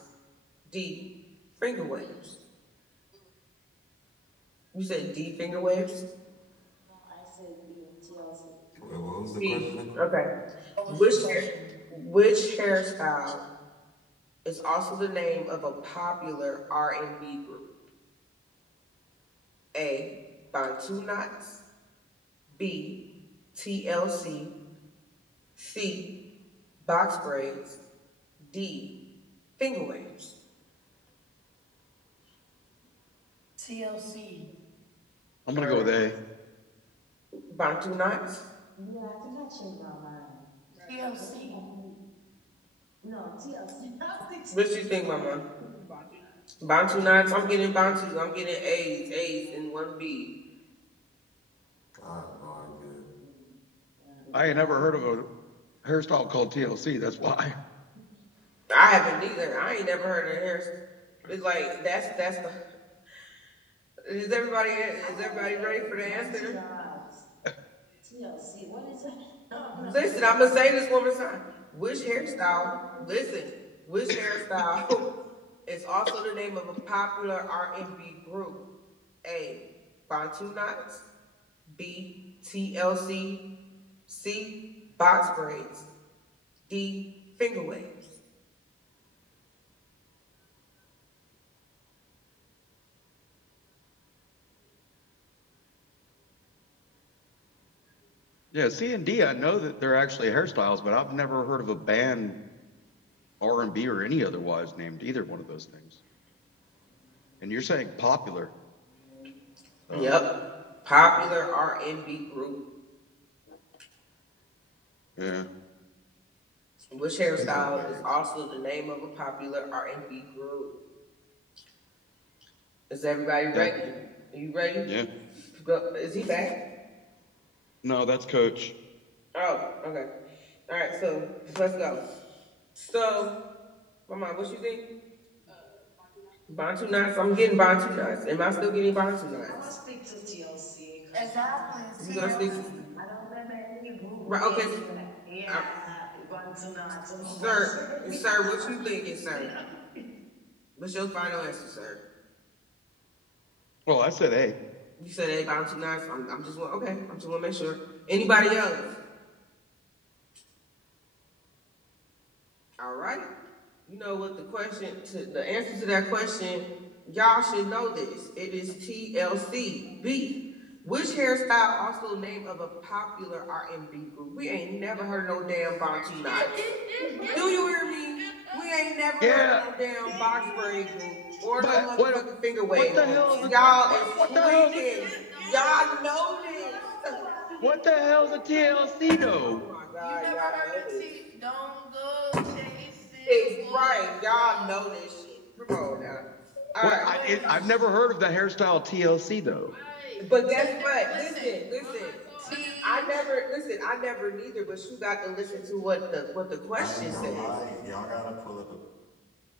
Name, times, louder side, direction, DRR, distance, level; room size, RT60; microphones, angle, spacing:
voice 1, 1.6-2.0 4.7-5.9 9.4-9.6 10.0-10.3 10.9-11.4 11.9-13.5 14.5-17.6 19.7-20.1 20.5-21.3 22.6-23.0 23.6-24.5 25.6-26.1 26.9-27.6 28.5-28.9 29.6-30.0 35.6-35.9 37.5-38.4 40.8-40.9 44.5-45.4 45.9-46.0 46.6-50.3 54.2-54.3 58.7-60.6 61.3-62.6 63.1-63.3 64.0-66.6 69.8-71.4 71.7-72.7 73.0-73.5 73.9-75.0 75.7-78.5 79.2-79.6 80.1-80.8 81.8-82.1 82.4-83.4 84.2-84.6 85.0-85.7 86.7-87.0 87.4-87.8 109.1-109.3 109.9-110.2 110.8-112.5 116.9-120.7 122.9-123.9 124.3-124.8 125.7-126.5 129.3-130.1 130.7-132.0 132.8-133.3 134.1-134.8 135.5-135.7 136.5-139.5 142.0-142.5 144.3-144.7 145.5-145.6 147.4-147.7 148.2-149.4 150.8-152.0 155.0-157.8 158.1-158.8 162.8-163.2 163.9-166.6 167.1-170.3 170.8-176.5 177.4-178.2 178.5-181.2 181.4-183.2 183.5-184.0 184.3-186.7 187.0-187.1 189.5-191.0 192.3-192.4 193.3-195.1 195.7-196.2 196.7-197.1 199.8-202.6 202.8-207.5, left 1 dB, 5° right, 0 dB, 4.2 m, -28 dB
voice 2, 6.8-8.6 38.8-40.4 41.2-41.9 43.0-44.5 45.0-45.2 46.8-47.1 47.4-47.9 49.3-49.6 52.5-53.5 54.0-55.1 57.9-58.1 65.0-67.2 68.0-70.5 71.9-73.2 139.5-141.7 142.1-149.7 149.9-150.0 177.0-177.7 179.6-179.7 180.0-181.9 182.7-184.0 186.4-189.3, equal, 70° right, -2 dB, 7.0 m, -40 dB
voice 3, 8.7-9.9 51.9-53.1 205.5-205.9 206.8-208.8, left 1 dB, 20° left, -4 dB, 5.3 m, -37 dB
voice 4, 10.8-11.7 33.6-34.5 40.9-41.6 141.1-143.0 176.1-177.4 178.1-178.7 184.0-186.1 190.0-194.9 197.1-197.6 200.2-201.7 202.4-203.1 204.7-204.8, right 2 dB, 45° right, 0 dB, 3.5 m, -35 dB
voice 5, 35.5-36.1 54.3-55.2 55.8-57.5 61.2-61.3 67.4-67.5 74.1-74.4 98.5-102.4 103.4-105.6 107.4-108.5 109.9-110.1 115.2-115.5 117.4-118.0 123.5-123.7 124.9-125.1 127.8-128.7 153.9-154.5 168.7-168.8 179.2-179.6 181.6-182.2 182.8-183.5 183.9-184.8 187.6-189.6 196.6-199.7, left 4 dB, 65° left, 11 dB, 0.7 m, -25 dB
26.5 x 21.0 x 2.5 m, 1.3 s
head